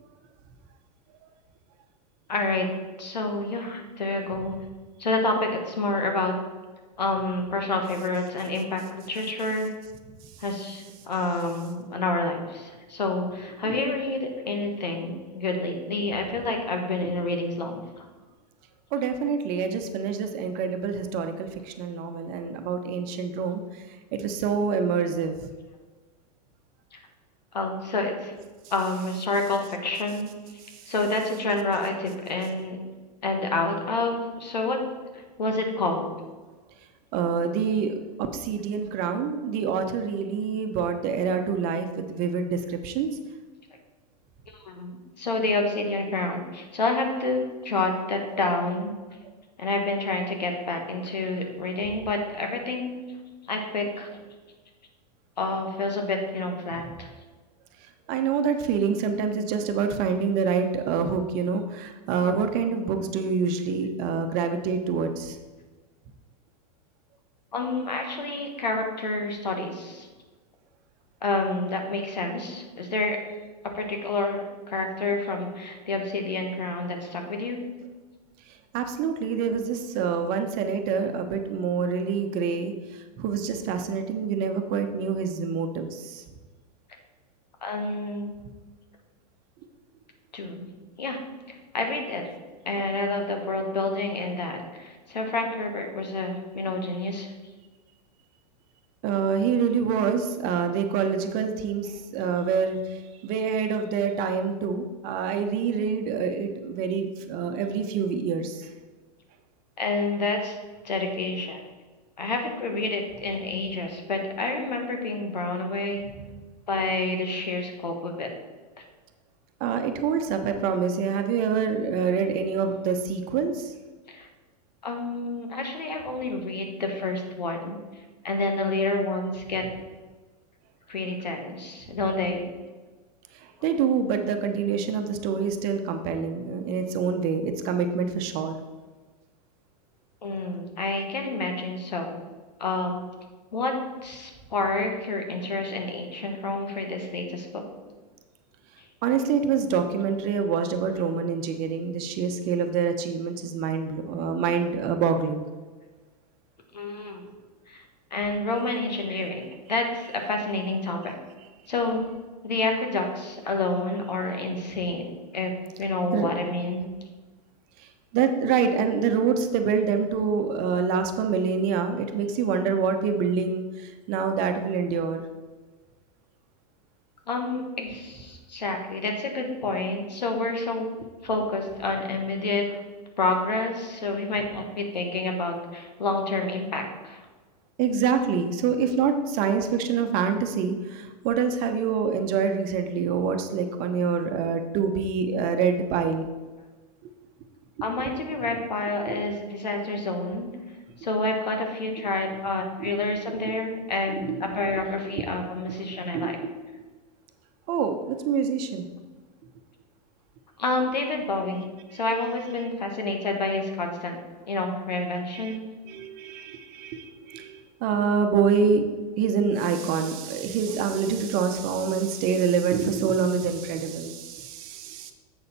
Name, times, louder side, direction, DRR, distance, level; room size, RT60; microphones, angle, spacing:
voice 1, 2.3-2.7 3.0-4.5 5.0-6.3 7.0-9.7 10.4-18.1 26.9-27.0 27.5-28.3 28.7-30.3 30.9-32.8 33.2-34.8 35.1-36.1 44.5-49.0 49.6-53.0 53.4-54.2 55.4-57.1 67.5-70.1 71.2-73.2 73.7-77.6 87.6-88.3 90.3-91.2 91.5-92.2 92.6-97.3 109.8-110.6 110.8-111.6 112.2-116.1 116.7-118.3 124.1-124.3 124.8-129.6 130.9-132.5 140.2-142.2 142.6-143.0 143.5-143.7 144.0-147.6 148.8-148.9 156.7-157.2 157.7-157.8 158.1-159.4 159.7-161.2 161.7-162.1 162.4-165.5 165.8-166.9 177.3-182.8 183.2-187.2 197.8-200.5 201.0-206.4 210.6-214.2 214.5-215.6, left 2 dB, 85° left, 4 dB, 1.5 m, -28 dB
voice 2, 18.9-23.6 24.1-25.5 37.1-43.1 56.8-56.9 58.1-65.4 78.7-82.7 83.2-86.2 99.0-102.8 103.2-108.7 119.6-123.7 133.4-138.6 149.0-155.5 166.1-166.3 168.1-175.2 187.8-196.2 199.0-199.2 202.8-202.9 204.2-204.4 205.2-205.3 206.1-206.5 207.7-208.9 215.3-215.6 215.9-218.8 219.2-225.1, right 6 dB, 45° right, 7 dB, 1.0 m, -26 dB
7.7 x 6.6 x 4.3 m, 1.3 s
hypercardioid pair, 100°, 21 cm